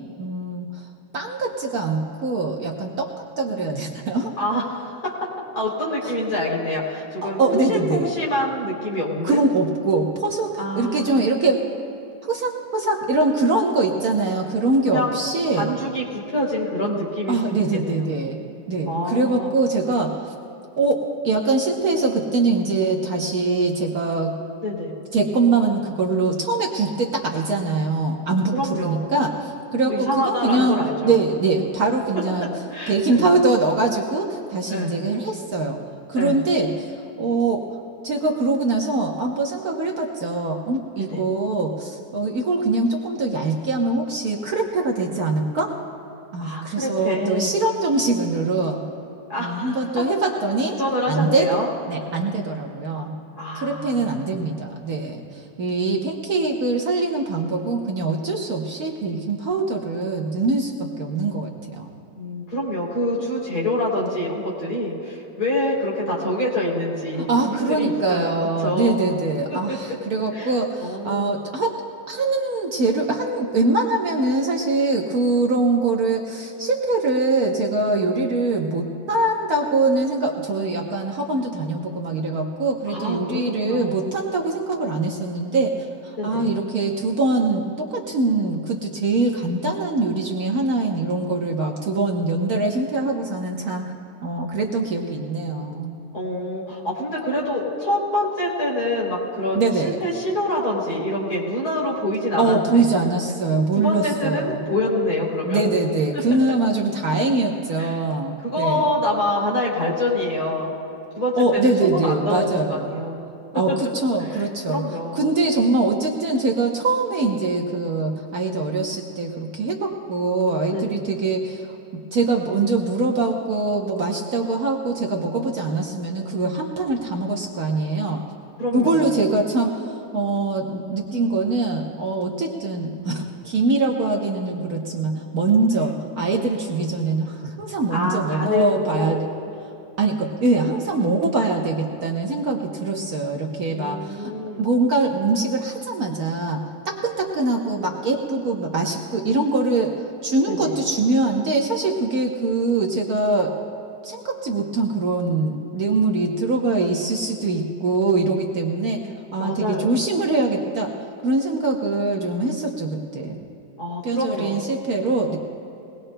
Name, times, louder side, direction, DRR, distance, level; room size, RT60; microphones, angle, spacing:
voice 1, 0.2-0.7 1.1-3.1 3.4-4.3 7.2-8.1 9.2-11.6 12.3-15.7 17.3-18.4 18.7-20.3 20.8-24.3 25.1-30.8 31.0-32.5 32.9-35.8 36.1-37.6 38.0-45.7 46.3-48.8 49.4-50.7 51.1-51.6 51.9-53.1 53.5-61.9 67.1-71.7 72.1-93.8 94.2-96.0 99.5-100.0 102.4-104.6 105.4-108.9 111.4-113.0 113.5-113.7 114.0-114.8 115.1-121.7 122.1-128.2 128.7-139.2 140.0-144.3 144.6-149.9 150.2-153.5 154.0-159.0 159.3-160.9 161.2-163.4 164.0-165.4, right 3 dB, 55° right, 0 dB, 1.3 m, -23 dB
voice 2, 4.4-5.3 5.6-9.5 10.6-11.2 14.9-15.2 15.5-18.1 18.9-19.5 24.6-24.9 28.5-29.1 29.9-31.1 32.7-33.3 34.7-35.0 36.2-36.4 41.1-41.2 46.4-47.5 49.3-50.1 50.8-51.7 53.4-54.0 62.2-68.3 68.6-69.0 69.7-69.8 70.3-70.5 70.8-71.4 82.9-84.0 86.2-86.4 96.1-102.9 103.7-105.7 107.8-108.0 108.4-110.7 111.2-112.4 112.7-113.2 114.3-114.4 114.7-115.3 120.7-121.0 128.6-129.1 135.8-135.9 137.9-138.7 138.9-139.2 143.8-144.6 150.5-150.7 159.4-160.0 163.8-164.6, left 1 dB, 55° left, -4 dB, 3.8 m, -26 dB
23.0 x 19.0 x 2.2 m, 2.9 s
omnidirectional pair, 2.1 m